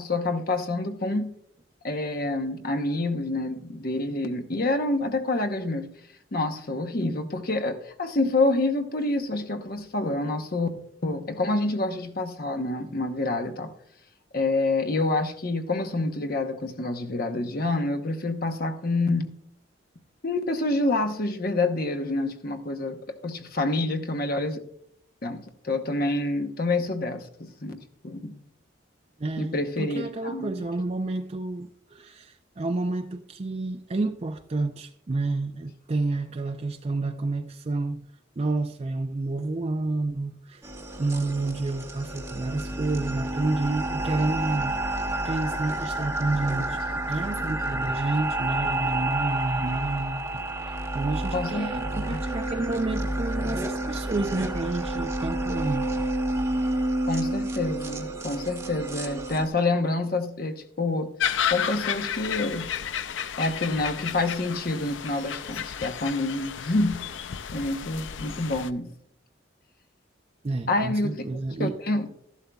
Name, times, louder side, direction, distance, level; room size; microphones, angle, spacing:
voice 1, 0.0-1.3 1.8-5.9 6.3-10.7 11.0-13.7 14.3-19.3 20.2-24.6 25.2-27.8 28.0-28.4 29.4-30.5 46.9-47.0 51.3-52.2 57.1-61.1 61.5-62.7 63.4-67.1 67.5-68.9 70.7-71.3 71.6-72.1, left 2 dB, 50° left, 0.9 m, -27 dB
voice 2, 29.2-38.0 38.4-40.6 41.0-44.8 45.2-46.8 47.1-50.2 50.6-55.9 70.4-71.8, right 2 dB, 35° right, 0.4 m, -29 dB
sound 1, 40.6-59.5, right 1 dB, 15° right, 1.0 m, -30 dB
sound 2, 61.2-68.7, left 8 dB, 85° left, 0.5 m, -32 dB
13.5 x 11.5 x 2.3 m
head